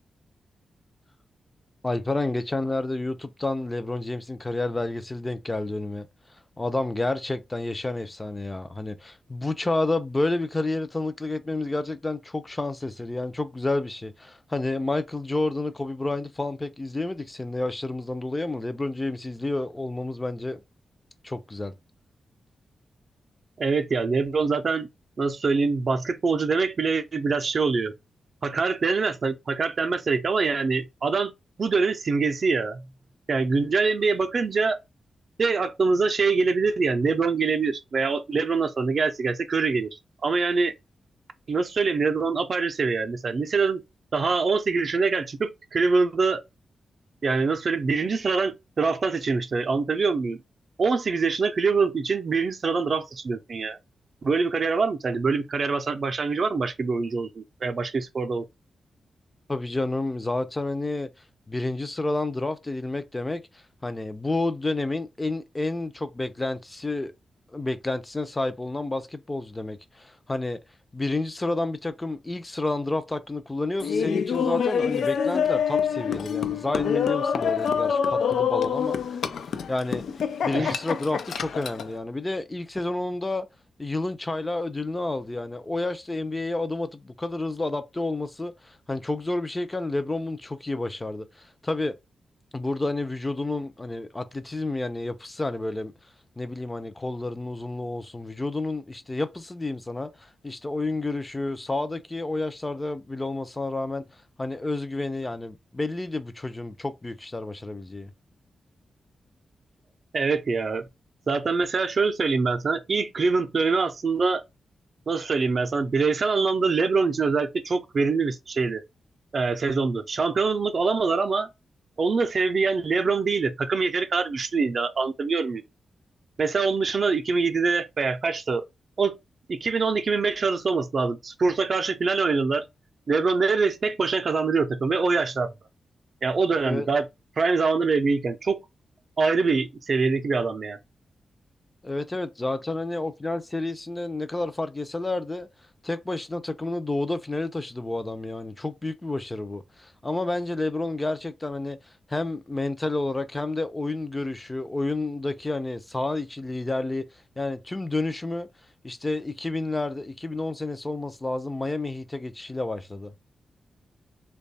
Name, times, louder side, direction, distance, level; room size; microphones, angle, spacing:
voice 1, 1.8-20.6 21.2-21.7 59.5-61.1 61.5-67.1 67.5-70.6 70.9-79.2 79.7-80.0 80.4-83.5 83.8-91.9 92.5-95.9 96.4-108.1 136.6-136.9 141.8-145.5 145.8-151.8 152.1-157.1 157.4-158.5 158.8-163.1, left 2 dB, 20° left, 0.5 m, -30 dB
voice 2, 23.6-24.9 25.2-27.9 28.4-31.3 31.6-32.9 33.3-34.8 35.4-39.9 40.2-40.7 41.5-43.8 44.1-46.4 47.2-50.4 50.8-53.8 54.2-58.5 80.5-80.7 110.1-110.9 111.3-114.4 115.1-118.8 119.3-121.5 122.0-125.6 126.4-128.6 129.0-129.2 129.5-132.7 133.1-135.5 136.2-137.1 137.4-138.6 139.2-140.8, right 4 dB, 55° right, 0.5 m, -24 dB
Laughter, 73.8-81.9, left 7 dB, 85° left, 0.4 m, -26 dB
3.0 x 2.3 x 4.0 m
cardioid pair, 80°, 0 cm